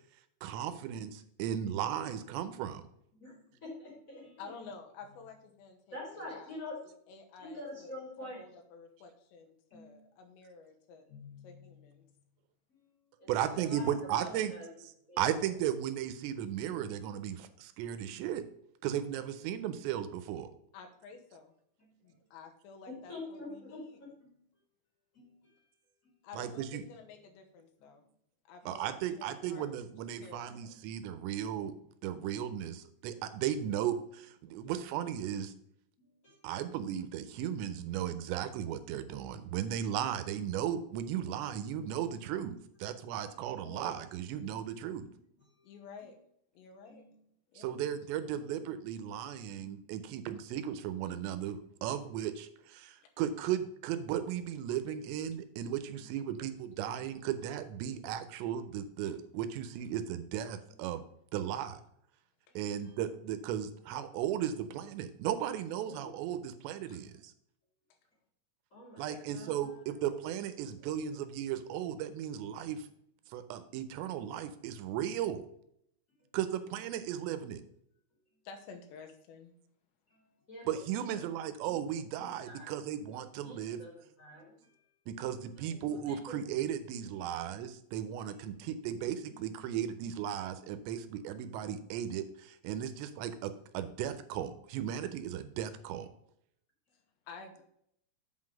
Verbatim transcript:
confidence in lies come from? I don't know. I feel like it's gonna take That's why, you know, A I to, to hold up a reflection to a mirror to to humans. But I think it would. I think I think that when they see the mirror, they're going to be scared as shit because they've never seen themselves before. I pray so. I feel like that's what we need. I like, don't think it's gonna make a difference though. I, uh, I think I think when the when they finally see the real the realness, they they know. What's funny is, I believe that humans know exactly what they're doing. When they lie, they know. When you lie, you know the truth. That's why it's called a lie, because you know the truth. You're right. You're right. Yeah. So they're they're deliberately lying and keeping secrets from one another, of which could could could what we be living in and what you see when people dying, could that be actual? The the what you see is the death of the lie. And the because how old is the planet? Nobody knows how old this planet is. Oh like, and so if the planet is billions of years old, that means life for uh, eternal life is real, because the planet is living it. That's interesting. Yeah, but humans are like, oh, we die because they want to live. Because the people who have created these lies, they want to continue. They basically created these lies, and basically everybody ate it, and it's just like a, a death cult. Humanity is a death cult. I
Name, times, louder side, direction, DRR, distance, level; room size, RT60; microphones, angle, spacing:
voice 1, 0.4-2.8 13.3-14.5 15.2-18.5 18.8-20.5 26.3-26.8 28.7-31.7 32.0-35.5 36.4-45.1 47.6-61.0 61.3-61.8 62.6-67.3 69.0-72.9 73.3-75.5 76.3-77.6 80.7-83.8 85.1-96.1, right 10 dB, 85° right, 10 dB, 2.8 m, -36 dB
voice 2, 3.1-4.4 5.9-6.8 7.4-8.4 9.7-10.2 11.1-12.2 12.7-15.5 16.7-16.9 18.2-18.3 19.2-19.3 21.8-22.2 22.9-24.6 25.1-25.7 26.0-26.3 27.8-28.1 28.6-28.9 30.5-30.9 36.0-36.4 36.9-37.1 43.3-44.0 45.1-46.2 46.8-47.3 47.8-48.1 48.3-48.9 49.6-50.0 53.0-53.1 56.0-56.1 58.8-58.9 59.7-59.9 60.7-61.0 61.6-61.7 62.5-63.0 63.9-64.4 65.8-66.1 66.9-67.2 68.7-70.0 70.4-70.8 72.6-72.7 73.3-73.6 76.1-76.3 78.3-78.5 80.1-81.4 81.6-84.9 85.5-86.5 88.3-88.5 89.3-89.5 96.9-97.0, left 2 dB, 35° left, -3 dB, 1.3 m, -50 dB
voice 3, 4.4-6.6 7.1-7.9 8.3-11.1 11.4-12.0 20.7-21.5 22.0-24.0 26.2-28.1 28.5-29.7 30.2-30.7 45.6-46.2 46.5-47.0 47.5-47.8 66.9-67.0 69.1-69.3 78.4-79.5 97.3-97.6, left 4 dB, 90° left, 4 dB, 3.3 m, -51 dB
7.9 x 3.9 x 6.2 m, 0.71 s
omnidirectional pair, 5.0 m